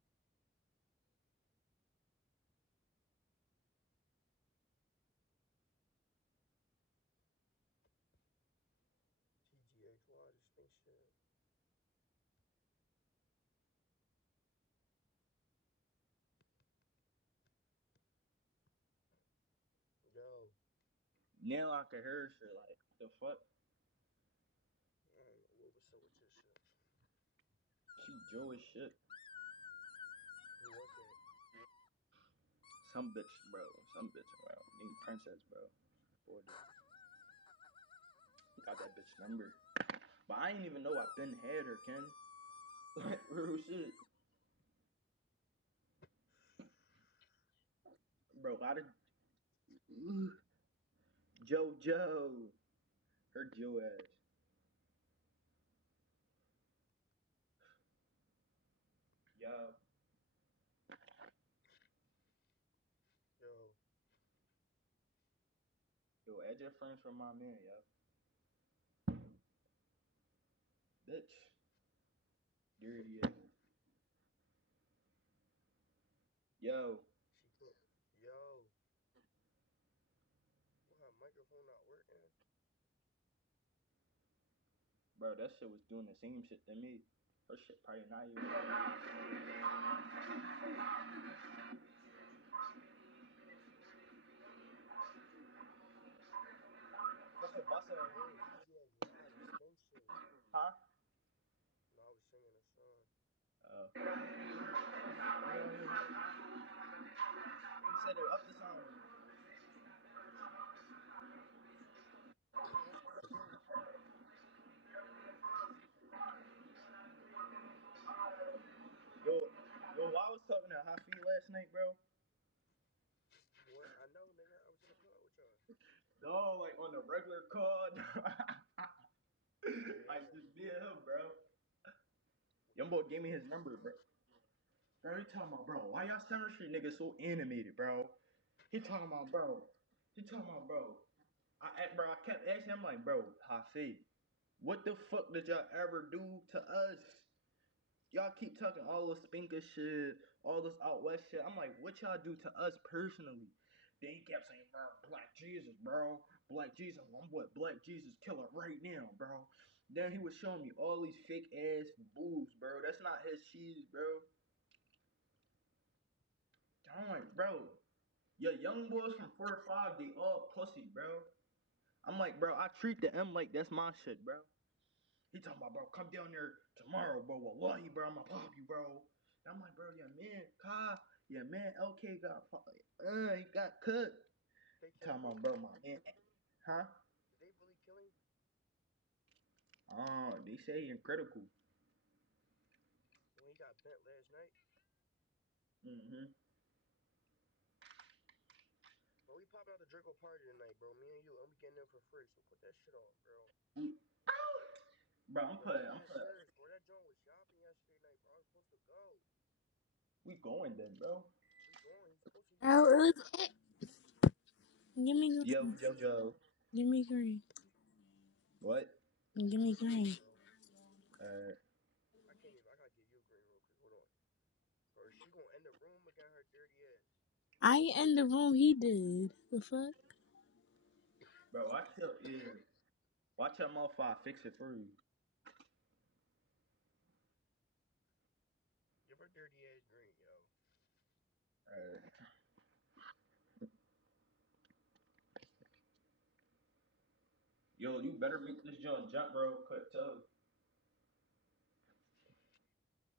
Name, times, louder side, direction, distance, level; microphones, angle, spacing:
voice 1, 9.5-11.1 19.1-19.2 20.0-20.5 25.0-27.1 28.3-28.5 30.6-31.2 36.7-36.8 46.0-47.6 49.7-49.8 61.6-61.9 63.0-63.7 64.1-64.2 72.8-73.1 77.4-77.9 78.1-78.7 80.9-82.3 98.0-99.3 99.6-100.1 101.9-103.1 112.0-112.2 112.6-113.5 115.4-115.6 123.2-125.7 129.8-130.4 132.7-132.8 133.0-133.9 138.6-138.8 140.5-140.6 184.8-185.4 187.3-188.1 193.4-194.9 199.3-203.5 205.5-209.2 211.7-212.6 212.9-213.2 215.9-216.1 219.5-220.4 222.3-224.1 224.9-227.1 231.2-231.5 232.2-232.6 239.0-240.9 248.0-248.1 252.1-252.6, left 2 dB, 70° left, 5.0 m, -62 dB
voice 2, 21.4-23.4 28.0-29.0 31.5-31.7 32.1-32.3 32.8-35.7 36.3-36.6 38.6-42.1 43.0-44.0 46.6-46.7 47.8-48.0 48.3-48.9 49.7-50.4 51.3-52.5 53.3-54.2 57.6-57.8 59.4-59.8 60.9-61.3 66.3-67.8 69.1-69.4 71.1-71.5 72.8-73.3 76.6-77.1 85.2-87.0 87.5-98.6 99.0-99.6 100.1-100.9 103.6-122.0 123.8-124.0 125.8-129.1 129.6-131.5 131.8-132.0 132.8-134.0 134.3-134.4 135.0-138.2 138.7-139.7 140.1-141.1 141.6-144.0 144.6-147.3 148.1-164.3 166.8-167.8 168.4-171.3 172.0-174.5 175.3-179.1 179.4-184.3 184.5-186.2 186.6-187.0 189.9-191.5 195.8-196.3 197.8-199.0 203.8-204.0 204.3-206.4 210.2-211.9 215.4-216.4 218.6-219.0 221.2-221.6 231.5-232.5 233.4-235.0 235.4-235.7 241.7-242.6 242.9-243.1 243.6-243.7 245.3-245.5 247.8-250.3 252.3-252.4, right 3 dB, 80° right, 1.7 m, -44 dB
sound 1, 27.9-28.6 29.1-31.9 32.6-35.3 36.5-39.9 40.9-44.1, left 6 dB, 30° left, 0.7 m, -56 dB
voice 3, 212.6-213.1 213.4-213.5 214.2-214.3 215.0-215.7 216.7-217.4 219.4-220.1 227.6-229.9, left 6 dB, 85° left, 0.4 m, -31 dB
head